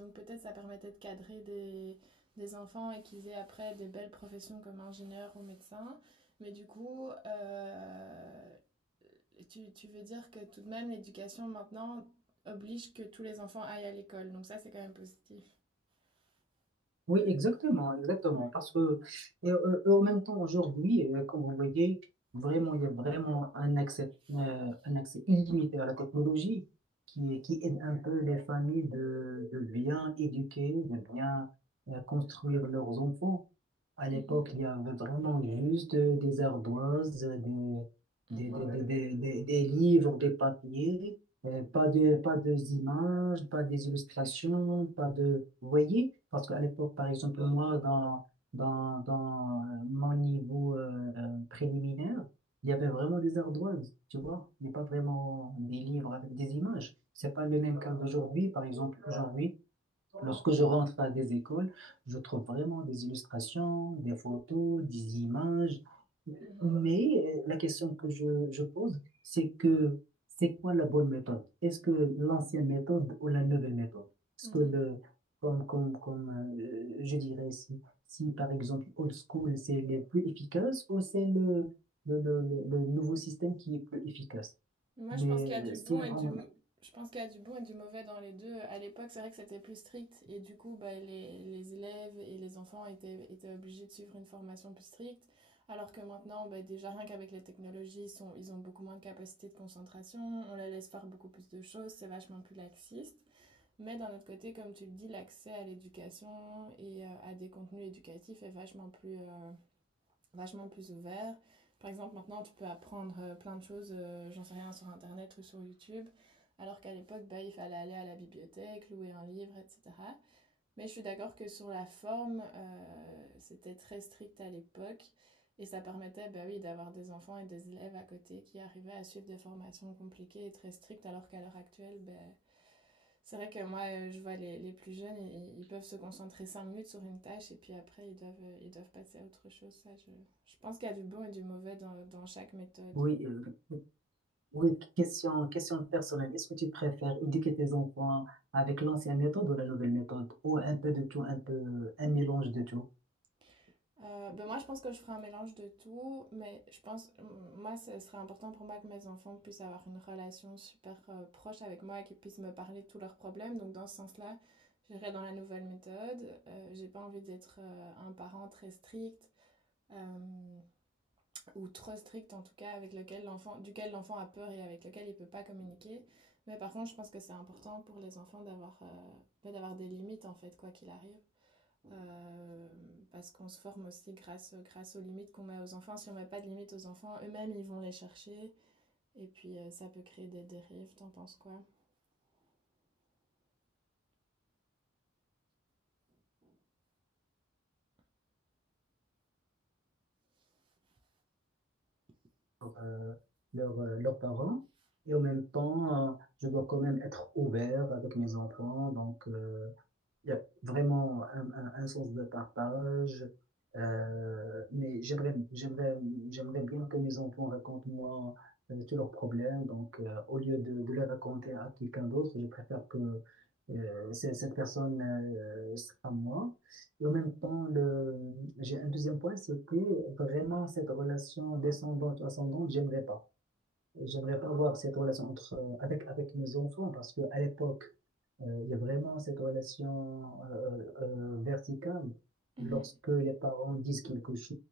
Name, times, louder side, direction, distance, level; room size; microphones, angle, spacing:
voice 1, 0.0-8.6 9.3-12.2 12.4-15.5 18.3-18.5 34.1-34.4 38.3-38.7 66.4-66.7 74.4-74.7 85.0-86.5 86.8-109.6 110.3-120.5 120.8-143.0 153.4-169.6 169.9-170.7 171.5-188.8 189.1-191.7 196.4-196.5 227.4-227.5 242.6-242.9, right 2 dB, 25° right, 0.3 m, -46 dB
voice 2, 17.1-22.0 22.3-26.6 27.1-31.5 31.9-33.4 34.0-37.9 38.3-41.1 41.4-48.2 48.5-52.3 52.6-56.9 57.2-59.5 60.1-66.0 66.3-69.0 69.2-70.0 70.4-74.1 74.4-75.0 75.4-77.8 78.1-81.7 82.1-84.5 85.1-86.4 123.1-123.2 142.9-143.8 144.5-152.8 202.6-203.2 203.5-204.6 205.1-206.1 206.4-209.7 210.2-213.3 213.7-223.2 223.7-233.2 233.9-237.9 238.4-242.1 242.6-242.8 243.1-244.5, right 2 dB, 75° right, 0.7 m, -33 dB
2.6 x 2.4 x 3.0 m
head